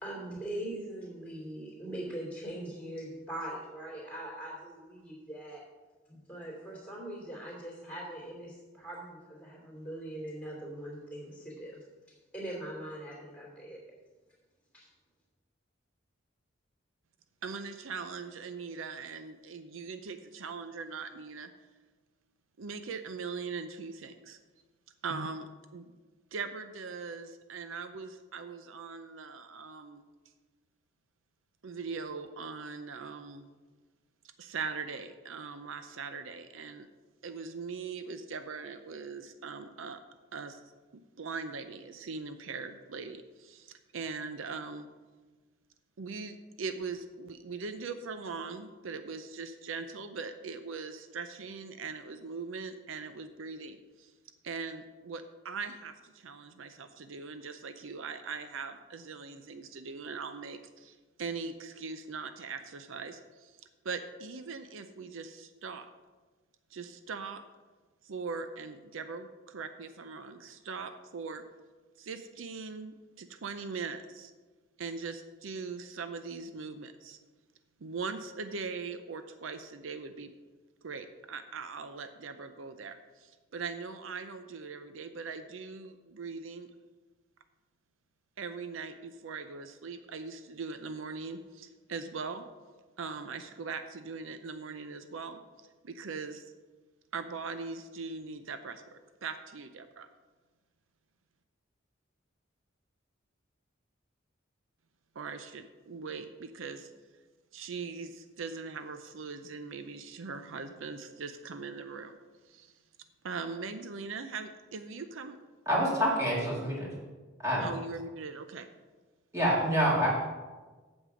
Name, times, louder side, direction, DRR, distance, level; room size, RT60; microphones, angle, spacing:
voice 1, 0.0-5.6 6.1-11.8 12.3-13.8 14.7-14.9, right 1 dB, 5° left, -4 dB, 2.7 m, -41 dB
voice 2, 17.4-21.5 22.6-24.4 25.0-25.9 26.3-30.0 31.6-33.5 34.4-36.9 37.2-40.0 40.3-40.6 41.2-44.9 46.0-54.1 54.4-63.6 63.8-65.9 66.7-67.4 68.0-71.4 72.0-74.3 74.8-77.2 77.8-80.3 80.8-86.7 88.4-92.5 93.0-95.4 95.8-96.4 97.1-100.1 105.1-106.9 107.5-112.2 112.4-112.7 113.2-115.4 117.6-118.7, right 4 dB, 85° right, 9 dB, 0.6 m, -40 dB
voice 3, 115.7-116.9 117.4-117.8 119.3-120.1, equal, 15° right, -4 dB, 2.0 m, -27 dB
8.2 x 7.3 x 4.9 m, 1.3 s
head